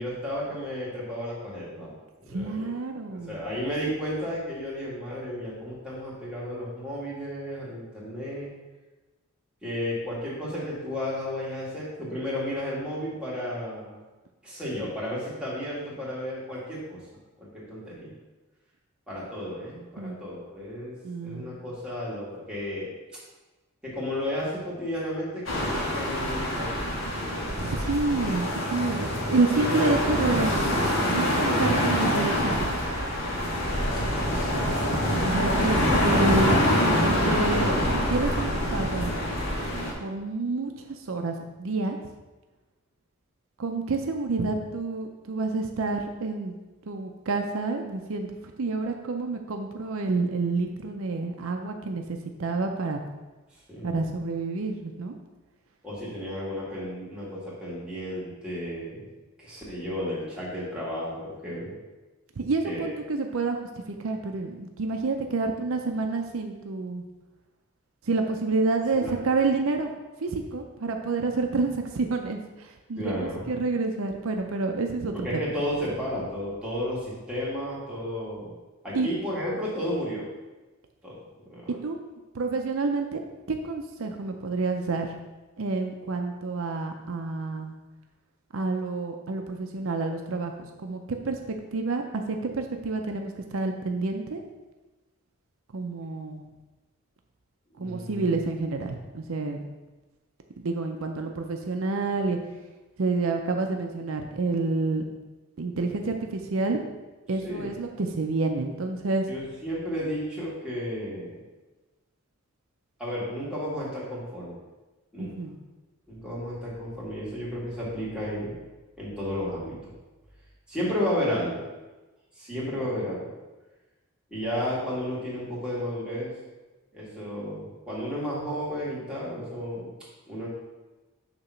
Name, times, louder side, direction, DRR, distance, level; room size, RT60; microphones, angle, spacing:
voice 1, 0.0-1.9 2.3-2.7 3.1-8.5 9.6-14.0 14.4-17.0 17.4-18.1 19.1-22.9 23.8-27.0 29.5-29.9 30.3-30.6 33.9-34.0 34.3-35.2 53.7-54.2 55.8-59.0 59.4-61.8 62.6-62.9 68.9-69.1 73.0-73.5 75.1-78.5 78.8-80.3 81.0-81.2 81.4-81.7 97.7-98.3 107.4-107.7 109.3-111.3 113.0-114.6 115.1-115.3 116.1-118.6 119.0-119.9 120.7-121.6 122.4-123.3 124.3-126.3 126.9-129.9 130.3-130.5, equal, 5° right, -8 dB, 2.0 m, -33 dB
voice 2, 2.3-3.4 20.0-20.2 21.0-21.5 27.6-30.5 31.1-32.7 35.2-36.5 36.8-39.2 40.0-42.0 43.6-46.5 46.9-53.0 53.8-55.2 62.4-63.6 63.9-67.0 68.1-69.9 70.2-75.4 78.9-79.1 81.8-82.0 82.3-83.2 83.5-85.1 85.6-87.8 88.5-90.5 90.8-91.4 91.7-94.4 95.7-96.4 97.8-99.6 100.6-102.4 103.0-105.0 105.6-106.8 107.3-109.3 115.2-115.6, right 3 dB, 80° right, 4 dB, 0.6 m, -28 dB
sound 1, 25.5-39.9, equal, 75° left, 1.4 m, -25 dB
6.9 x 2.9 x 5.7 m, 1.1 s
head